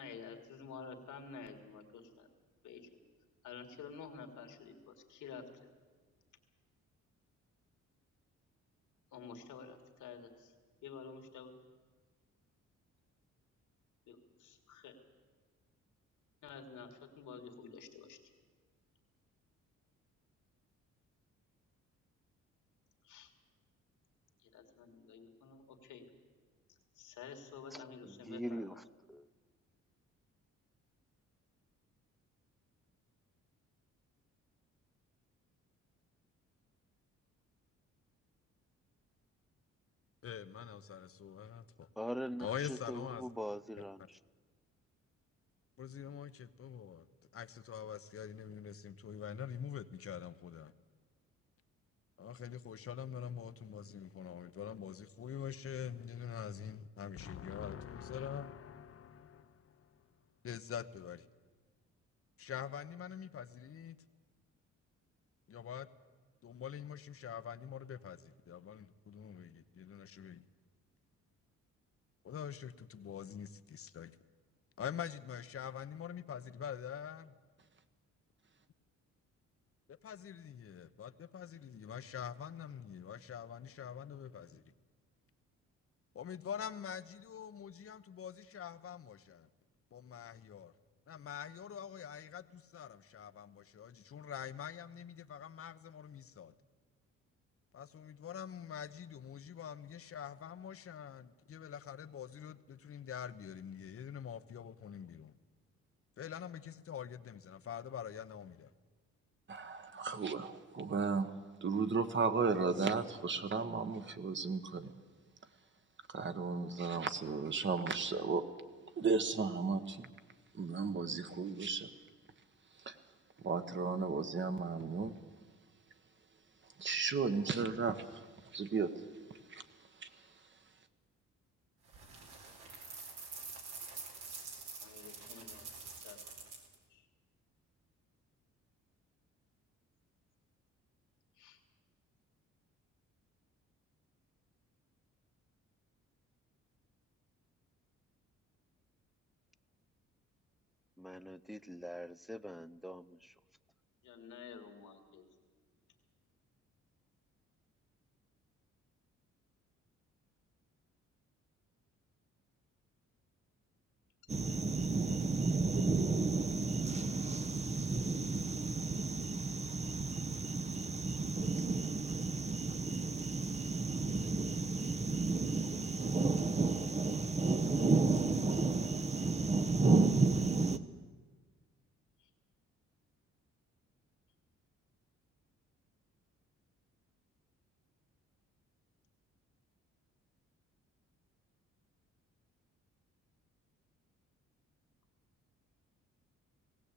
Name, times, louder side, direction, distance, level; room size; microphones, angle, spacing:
voice 1, 0.0-2.3 2.6-2.9 3.4-5.4 9.1-10.5 10.8-11.5 14.1-15.0 16.4-18.2 23.0-23.3 24.4-26.1 27.0-28.8 134.8-135.7 135.9-136.2 136.9-137.1 141.4-141.6 154.0-155.2 166.8-167.5 174.5-175.6 182.2-182.3, left 6 dB, 80° left, 2.3 m, -51 dB
voice 2, 27.7-28.8 29.1-29.3 42.0-44.2 151.0-153.3, equal, ahead, 0.5 m, -43 dB
voice 3, 40.2-41.9 42.4-43.3 45.8-47.0 47.3-50.7 52.2-59.9 60.4-61.3 62.4-64.0 65.5-65.9 66.4-70.4 72.2-74.2 74.8-77.3 80.0-84.6 86.1-89.5 89.9-90.7 91.1-96.5 97.7-105.3 106.2-108.7, left 8 dB, 50° left, 0.9 m, -45 dB
voice 4, 109.5-111.3 111.6-114.9 116.1-118.5 119.0-120.1 120.5-121.9 122.8-123.0 123.4-125.1 126.8-128.9 129.5-129.6 130.0-130.1, right 4 dB, 40° right, 1.4 m, -35 dB
sound 1, 131.9-136.7, right 4 dB, 80° right, 4.3 m, -47 dB
sound 2, 164.3-180.8, right 3 dB, 20° right, 0.8 m, -32 dB
19.0 x 16.5 x 8.5 m
cardioid pair, 90°, 30 cm